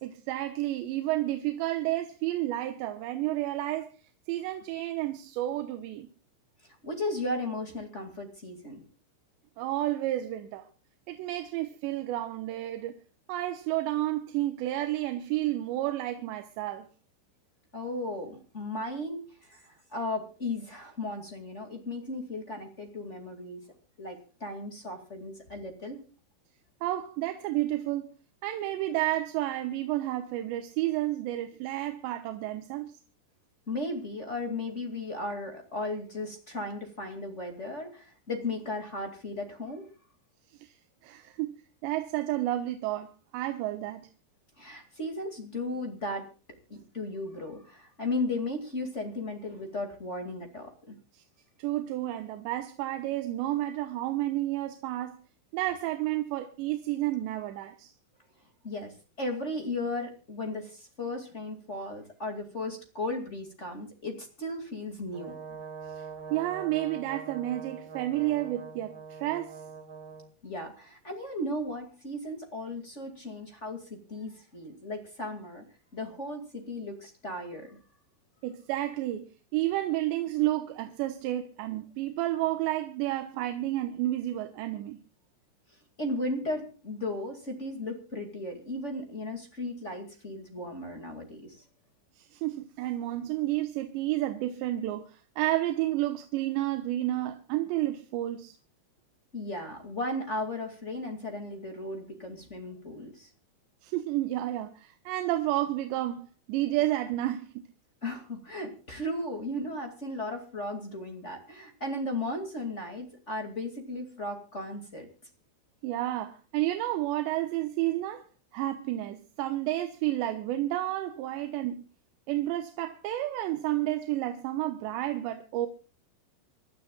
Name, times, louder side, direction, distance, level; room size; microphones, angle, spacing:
voice 1, 0.0-3.9 4.3-6.1 9.6-10.7 11.1-13.0 13.3-16.9 26.8-28.1 28.4-33.0 40.5-40.8 41.0-41.6 41.8-44.1 51.1-51.2 51.6-55.2 55.5-57.9 65.9-69.6 78.4-85.0 92.2-98.6 103.8-107.7 115.8-118.3 118.5-121.8 122.3-125.7, right 15 dB, 80° right, 3.2 m, -31 dB
voice 2, 6.6-8.8 17.7-23.6 24.0-26.0 33.7-39.9 44.6-46.3 46.9-51.0 58.6-65.6 70.4-75.6 75.9-77.8 86.0-91.6 99.3-103.3 108.0-115.1, left 2 dB, 30° left, 1.4 m, -36 dB
Brass instrument, 65.1-70.3, right 6 dB, 35° right, 2.4 m, -43 dB
27.5 x 12.0 x 2.4 m
omnidirectional pair, 5.1 m